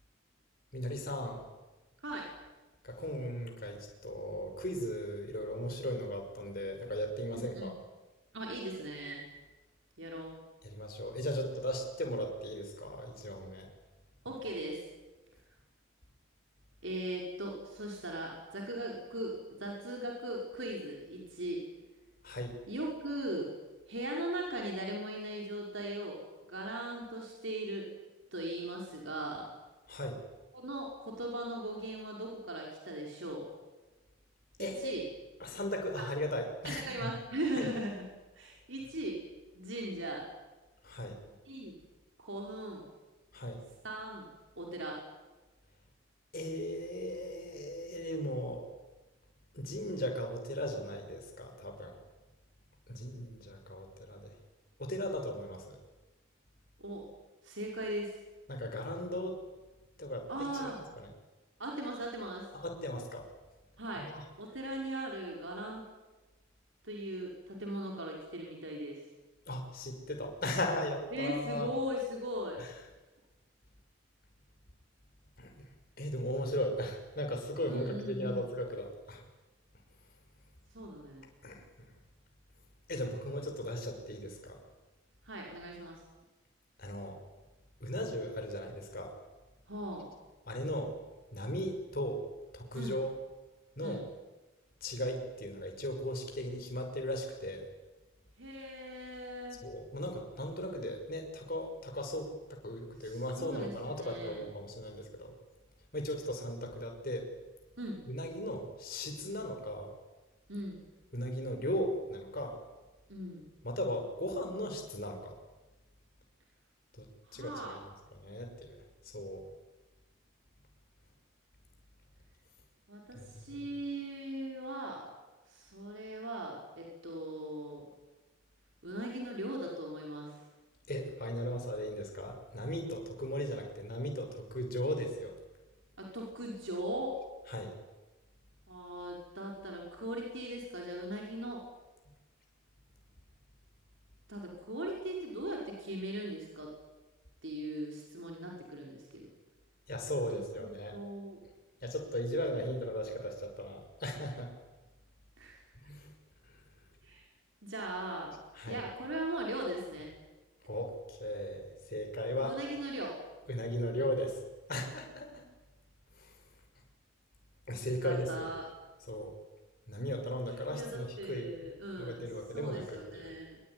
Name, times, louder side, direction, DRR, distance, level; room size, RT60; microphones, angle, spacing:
voice 1, 0.7-1.4 2.8-7.7 10.6-13.7 22.2-22.6 29.9-30.2 34.6-35.0 35.4-37.1 37.5-37.7 40.8-41.2 43.3-43.6 46.3-48.7 49.5-52.0 52.9-54.4 54.8-55.8 58.5-59.4 60.0-61.1 62.5-63.3 64.0-64.2 69.5-71.7 72.6-72.8 75.4-79.2 81.4-81.9 82.9-84.6 86.8-87.2 87.8-89.2 90.5-90.9 91.3-92.2 92.5-93.1 93.8-94.0 94.8-97.7 99.6-105.3 105.9-107.3 108.1-109.9 111.1-112.6 113.6-115.4 116.9-117.8 118.1-119.4 123.1-123.7 130.9-135.3 137.5-137.7 149.9-151.0 151.8-154.6 155.8-156.1 156.4-156.6 158.5-158.8 160.7-162.6 163.5-164.4 164.7-165.5 166.1-166.4 167.7-168.5 169.1-169.3 169.9-171.5 172.0-173.3, equal, 45° left, 3 dB, 5.9 m, -37 dB
voice 2, 7.3-7.7 8.3-9.2 10.0-10.3 14.2-14.8 16.8-21.6 22.7-23.5 23.9-26.2 26.5-27.9 28.3-29.5 30.5-33.5 34.6-35.0 35.9-36.0 36.6-38.0 38.4-39.2 39.5-40.3 41.5-41.8 42.2-42.8 43.8-44.3 44.6-45.0 56.8-57.0 57.4-58.1 60.3-60.8 61.6-62.5 63.8-64.1 64.4-65.8 66.8-69.0 71.1-72.6 77.7-78.4 80.7-81.3 85.2-86.0 89.7-90.1 92.7-92.9 93.8-94.0 98.4-99.6 103.0-104.5 107.8-108.0 109.3-109.4 110.5-110.8 113.1-113.4 117.3-117.8 122.9-125.1 125.5-127.9 128.8-130.4 136.0-137.2 138.7-141.6 144.3-146.7 147.4-149.3 150.6-151.4 155.4-155.6 157.0-157.3 157.6-158.4 158.7-160.1 162.4-163.2 168.0-168.6 170.7-172.3 172.5-173.6, right 1 dB, 70° right, 0 dB, 5.7 m, -39 dB
26.0 x 22.5 x 9.9 m, 1.1 s
head